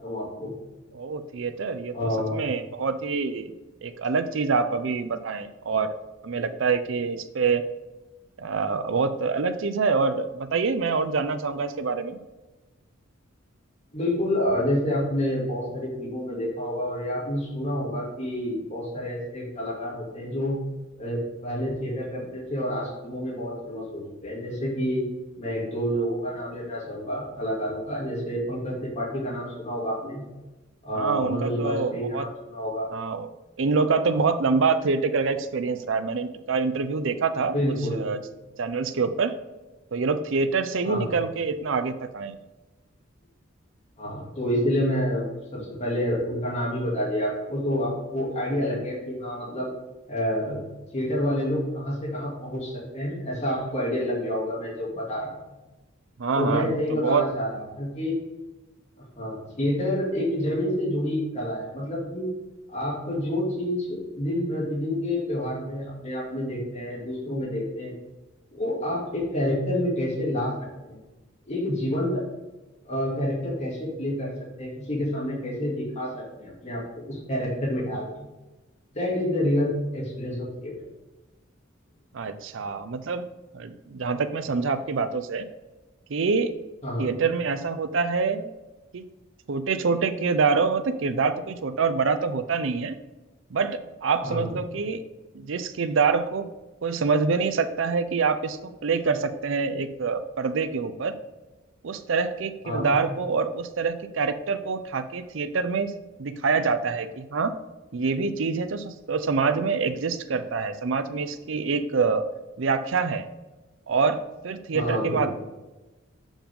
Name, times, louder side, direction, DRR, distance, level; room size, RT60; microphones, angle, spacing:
voice 1, 0.0-0.5 1.9-2.4 13.9-20.6 21.0-25.0 25.4-30.2 30.9-32.9 37.5-38.1 40.8-41.2 44.0-45.3 45.5-49.7 50.1-50.6 50.9-55.4 56.4-58.2 59.0-62.3 62.7-67.9 68.5-70.5 70.8-71.0 71.5-72.2 72.8-78.2 78.9-80.7 86.8-87.1 94.2-94.6 102.6-103.0 114.7-115.3, equal, 35° left, -5 dB, 2.5 m, -28 dB
voice 2, 0.9-3.5 3.8-6.0 6.2-7.6 8.4-12.2 30.9-32.3 32.9-33.3 33.6-37.6 37.9-38.2 38.6-39.3 39.9-42.4 56.2-57.2 82.1-83.3 83.5-85.5 86.1-86.5 87.0-88.5 88.9-89.1 89.5-93.0 93.5-95.0 95.3-96.4 96.8-101.1 101.8-105.9 106.2-107.5 107.9-112.2 112.6-113.3 113.9-115.3, right 4 dB, 70° right, 10 dB, 0.5 m, -26 dB
7.1 x 5.3 x 3.7 m, 1.1 s
head